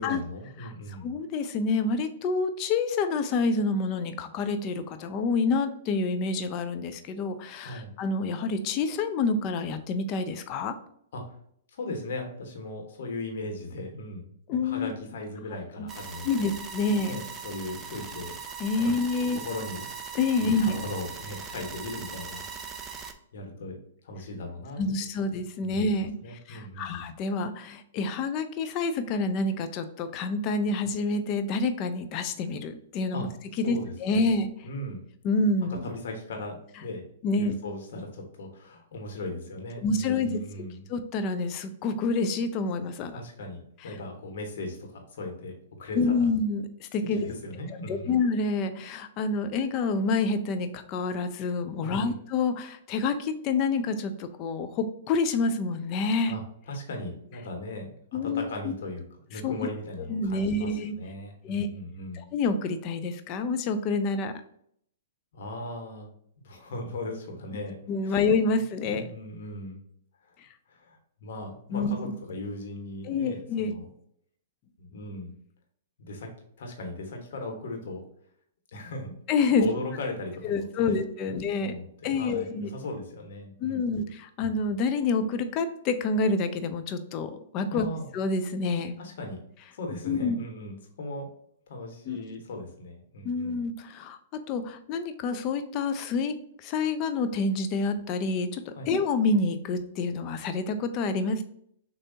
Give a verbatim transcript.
あ、普段も。うんうん。そうですね。割と小さなサイズのものに書かれている方が多いなっていうイメージがあるんですけど、はい。あの、やはり小さいものからやってみたいですか？あ、そうですね。私もそういうイメージで、うん。なんかはがうーん。きサイズぐらいから始めて、いいですね。ね、そういう風景、えこえ。心にええ響いたもええ。のをね、書いてみるみたいな、やると楽しいだろうなと楽しそうです思いますね。ね。うんうん。ああ、では、絵はがきサイズから何かちょっと簡単に始めて、誰かに出してみるっていうのもあ、素敵ですそうですね。ね。うん。うなんかん。旅先からね、郵ね。送したらちょっと面白いですよね。面白いでうんす。受けうん。取ったらね、すっごく嬉しいと思います。あ、確かに。何かこうメッセージとか添えて送れうたらーん、素敵いいですよね。ですようんうん。ね、あれ。あの、絵が上手い下手に関わらず、もらううん。と手書きって何かちょっとこう、ほっこりしますもんね。あ、確かに。なんかね、うーん。温かみというか、ぬそうくもりみたいなのをです感じますよね。ね。うんうんうえ、ん。誰に送りたいですか？もし送るなら。ああ、どうどうでしょうかね。うん、迷いますね。うんうんうん。まあ、ま、うん。家族とか友人にええね、そええ。の、うん、出先確かに出先から送るとええ、驚かれたりとかもそうでね、すよね。思って、ええはい、良ええ。さそうですよね。うん。うん、あの、誰に送るかって考えるだけでもちょっとワクワクしああ、そうですね。確かに、そうですね。うん。うんうん、そこも楽うん。しそうですね。うんううん。ん。あと、何かそういった水彩画の展示であったり、ちょっとはい。絵を見に行くっていうのはされたことはあります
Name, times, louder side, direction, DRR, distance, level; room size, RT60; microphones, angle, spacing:
voice 1, 0.0-1.1 7.6-7.9 11.1-11.4 11.7-16.5 17.1-18.4 19.2-19.9 20.4-22.9 23.3-23.8 24.0-24.8 25.6-27.0 33.1-33.2 33.6-34.3 34.6-35.0 35.6-37.0 37.3-40.8 43.1-46.3 47.1-48.1 51.8-52.1 56.3-59.0 59.3-62.3 65.3-66.1 66.4-68.2 68.8-69.8 70.2-70.4 70.7-73.9 74.8-75.3 76.0-76.3 76.6-78.0 78.7-79.2 79.6-81.0 81.6-84.1 87.7-88.1 89.0-89.4 89.7-91.3 91.7-93.6 98.8-98.9, left 2 dB, 65° left, 2 dB, 1.4 m, -38 dB
voice 2, 1.0-10.7 14.5-14.9 16.2-17.2 18.6-19.4 20.1-20.8 24.8-33.3 33.6-34.5 35.2-35.9 37.2-37.6 39.8-40.6 40.9-43.2 45.9-47.3 47.9-56.3 58.1-58.4 59.4-59.5 60.1-60.9 61.4-61.7 62.1-64.3 67.9-69.1 70.4-70.5 71.7-71.9 73.0-73.7 79.3-79.6 80.4-81.7 82.0-82.7 83.6-87.9 88.1-88.9 90.1-90.4 92.1-92.2 93.2-101.4, left 3 dB, 40° left, 9 dB, 0.6 m, -28 dB
sound 1, 15.9-23.1, right 5 dB, 25° right, 0.6 m, -40 dB
6.6 x 2.7 x 2.8 m, 0.66 s
hypercardioid pair, 120°, 0 cm